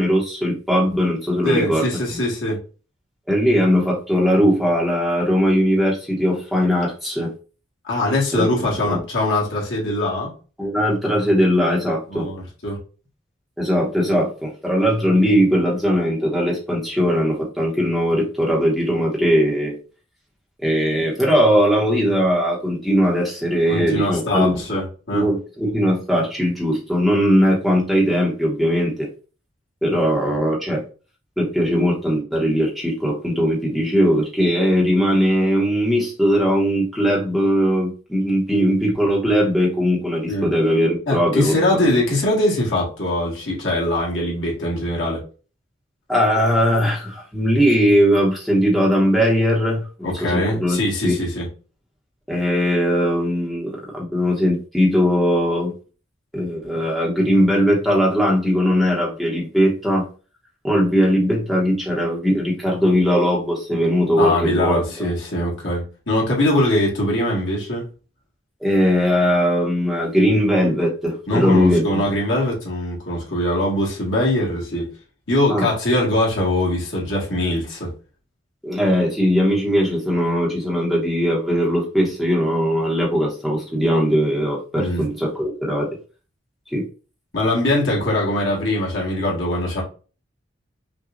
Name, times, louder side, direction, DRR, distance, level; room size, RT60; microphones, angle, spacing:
voice 1, 0.0-1.8 3.3-7.3 8.3-8.5 8.8-9.0 10.6-12.3 13.6-19.8 20.6-24.6 25.1-29.1 29.8-30.8 31.4-41.6 46.1-51.2 52.3-55.7 56.3-60.1 60.6-65.1 68.6-72.0 75.5-75.7 78.6-85.9 86.7-86.9, equal, ahead, -4 dB, 0.9 m, -19 dB
voice 2, 1.4-2.6 7.8-10.3 12.1-12.8 23.7-25.3 30.2-30.3 40.3-40.5 41.1-45.2 50.0-51.4 64.2-67.9 71.3-74.9 75.3-77.9 84.8-85.1 87.3-89.8, left 1 dB, 85° left, -4 dB, 1.8 m, -22 dB
5.7 x 2.3 x 2.6 m, 0.36 s
head